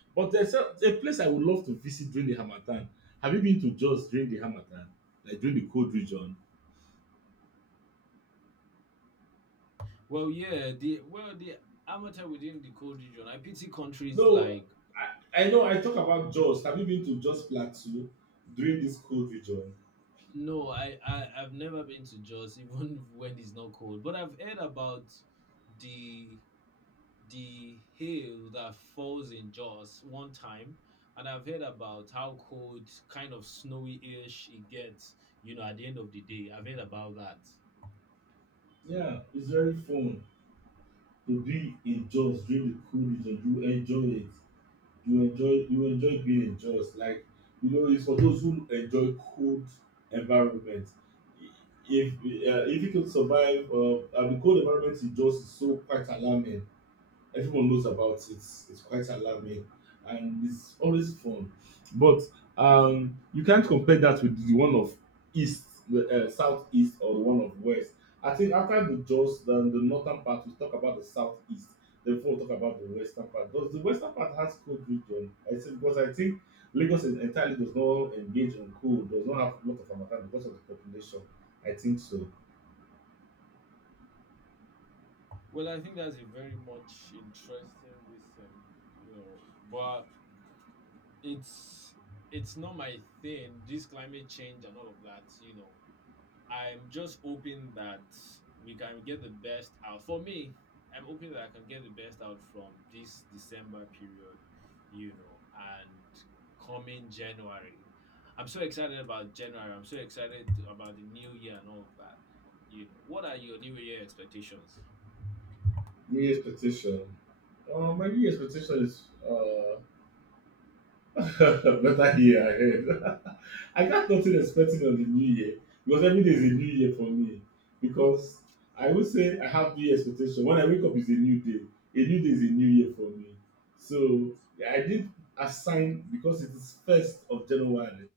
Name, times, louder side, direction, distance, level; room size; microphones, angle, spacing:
voice 1, 0.2-2.9 3.2-4.9 5.3-6.3 14.1-14.5 14.9-18.1 18.6-19.7 38.9-40.2 41.3-44.3 45.1-47.2 47.6-49.7 50.1-50.8 51.9-56.6 57.3-59.6 60.1-61.5 61.9-62.3 62.6-64.9 65.3-65.6 65.9-67.9 68.2-71.6 72.1-76.4 76.7-80.6 80.9-81.2 81.6-82.3 116.1-117.0 117.7-119.8 121.2-125.6 125.9-127.4 127.8-128.3 128.8-131.7 131.9-133.3 133.9-135.1 135.4-138.0, right 3 dB, 55° right, 0.4 m, -27 dB
voice 2, 9.8-11.6 11.9-14.6 20.3-25.2 25.7-26.4 27.3-30.7 31.2-35.1 35.4-37.5 85.5-88.6 89.0-90.1 91.2-91.9 92.3-95.7 96.5-100.5 100.9-104.4 104.9-106.2 106.6-112.2 112.7-114.8 115.2-115.3 115.6-115.9 126.3-126.5, equal, 35° right, 1.6 m, -41 dB
3.8 x 2.0 x 3.6 m
head